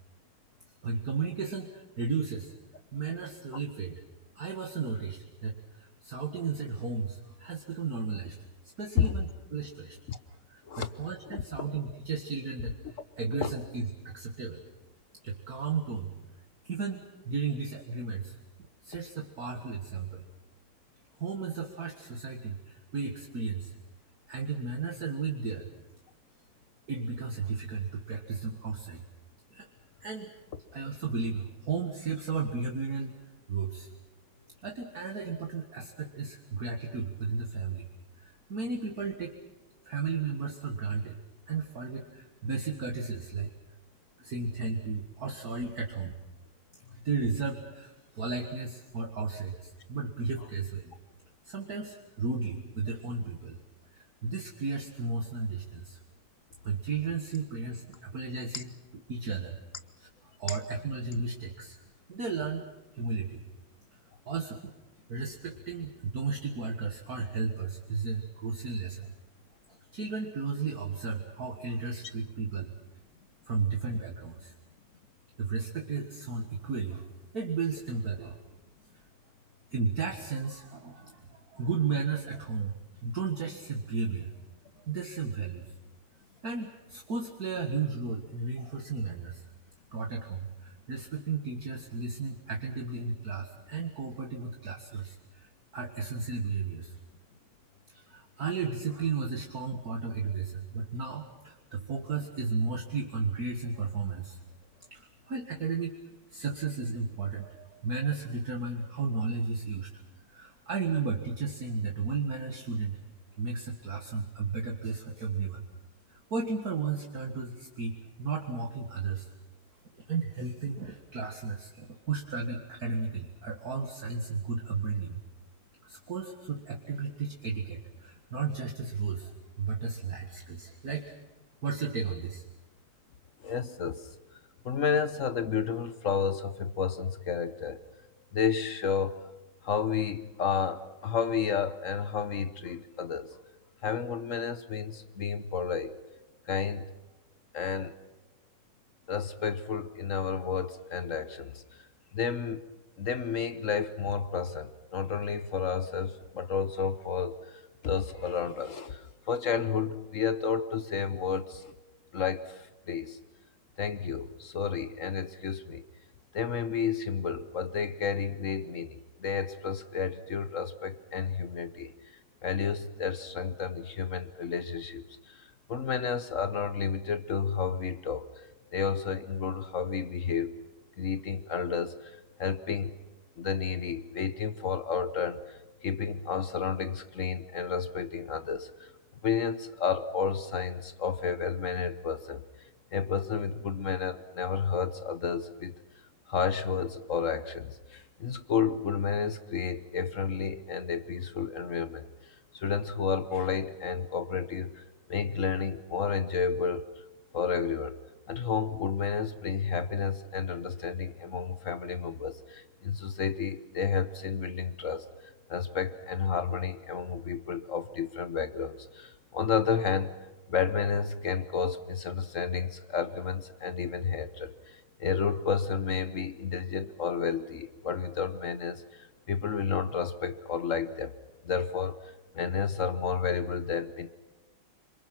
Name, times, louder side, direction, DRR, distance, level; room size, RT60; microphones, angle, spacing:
voice 1, 0.8-2.5 2.9-4.0 4.4-8.4 8.8-10.0 10.5-14.6 15.2-16.1 16.6-20.2 21.2-23.7 24.3-25.7 26.9-29.0 29.5-29.7 30.0-30.3 30.7-33.1 33.5-33.9 34.6-37.9 38.2-39.4 39.9-41.2 41.5-43.5 44.2-46.1 46.9-50.9 51.4-53.6 53.9-56.0 56.6-58.7 59.1-59.6 60.0-60.1 60.4-61.8 62.1-62.6 62.9-63.4 64.3-64.7 65.1-69.1 69.7-72.7 73.5-74.5 75.4-77.1 77.3-78.4 79.7-84.3 84.8-85.7 86.4-89.4 89.9-97.0 97.9-104.4 104.9-106.0 106.3-110.0 110.3-113.0 113.4-115.6 116.1-119.3 120.1-125.2 125.8-129.3 129.6-131.1 131.6-132.4, right 4 dB, 45° right, 1 dB, 2.1 m, -34 dB
voice 2, 133.4-134.1 134.6-137.8 138.3-139.2 139.6-143.4 143.8-146.0 146.5-146.9 147.5-148.0 149.1-151.9 152.1-152.6 153.0-161.7 162.1-163.2 163.8-165.9 166.3-180.5 181.0-183.0 183.4-188.9 189.2-192.4 192.9-195.8 196.3-204.8 205.1-207.0 207.3-208.0 208.3-220.1 220.5-231.1 231.4-234.1, left 6 dB, 50° left, 12 dB, 1.0 m, -31 dB
28.0 x 25.5 x 6.0 m, 1.1 s
omnidirectional pair, 2.3 m